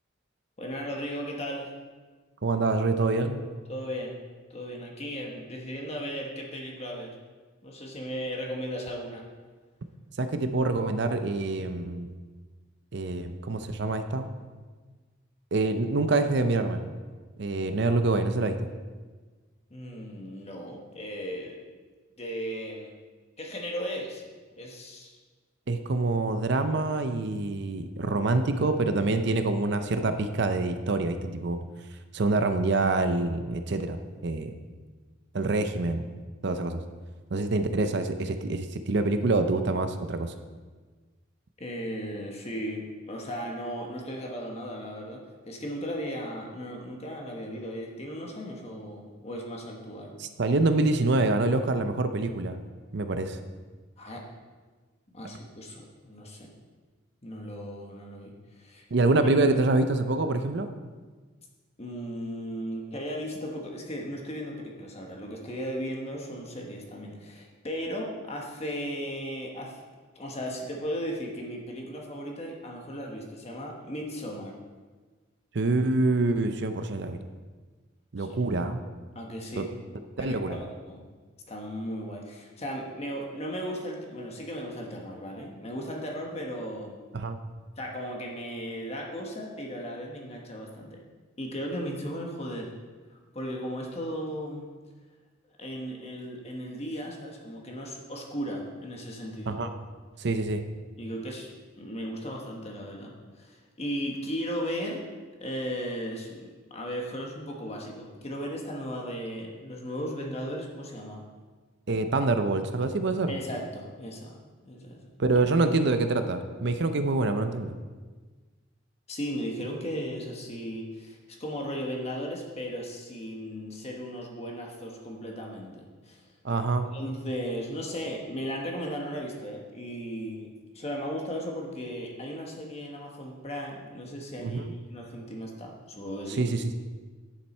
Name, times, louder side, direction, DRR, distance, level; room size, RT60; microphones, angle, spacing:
voice 1, 0.6-1.7 3.4-4.2 4.5-7.1 7.6-9.2 19.7-21.6 22.2-23.0 23.4-25.2 41.6-45.2 45.5-50.1 54.0-54.2 55.1-56.5 57.2-58.8 61.8-69.8 70.1-74.6 78.2-78.3 79.1-79.7 80.2-81.0 81.5-86.9 87.8-91.0 91.4-92.7 93.1-94.7 95.6-99.6 101.0-101.5 101.7-105.1 105.4-111.2 113.3-114.4 114.6-115.1 119.1-126.3 126.9-130.5 130.7-136.5, equal, 30° left, -1 dB, 1.2 m, -36 dB
voice 2, 2.4-3.4 10.2-12.1 12.9-14.3 15.5-16.8 17.4-18.6 25.7-31.6 32.1-34.0 34.2-34.5 35.3-36.0 36.4-36.8 37.3-40.3 50.2-52.6 52.9-53.4 58.9-60.7 75.5-77.2 78.1-78.8 79.6-79.7 80.2-80.6 87.1-87.4 99.5-99.7 100.2-100.6 111.9-113.3 115.2-117.7 126.4-126.9 134.4-134.7 136.4-136.6, right 2 dB, 60° right, 8 dB, 0.6 m, -26 dB
10.5 x 7.2 x 4.4 m, 1.4 s
head